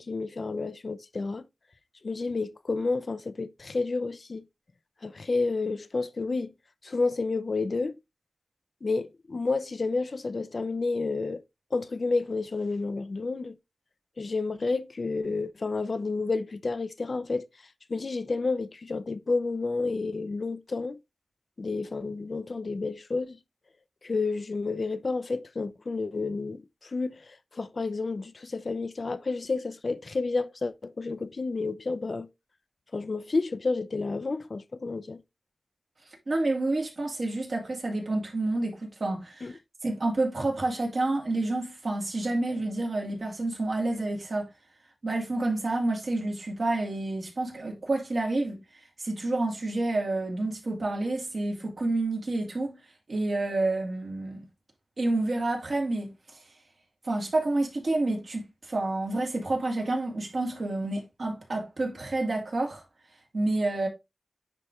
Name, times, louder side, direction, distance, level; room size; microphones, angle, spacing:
voice 1, 0.0-1.5 2.0-4.4 5.0-6.5 6.8-8.0 8.8-11.4 11.7-13.6 14.2-17.5 17.9-21.0 21.6-23.4 24.0-32.3 32.9-35.2 39.4-39.5, left 3 dB, 55° left, 0.6 m, -30 dB
voice 2, 36.3-44.5 45.0-48.6 49.0-52.8 53.1-54.4 55.0-56.1 57.0-62.8 63.3-63.9, right 2 dB, 60° right, 2.6 m, -29 dB
9.8 x 3.3 x 3.6 m
wide cardioid pair, 80°, 0 cm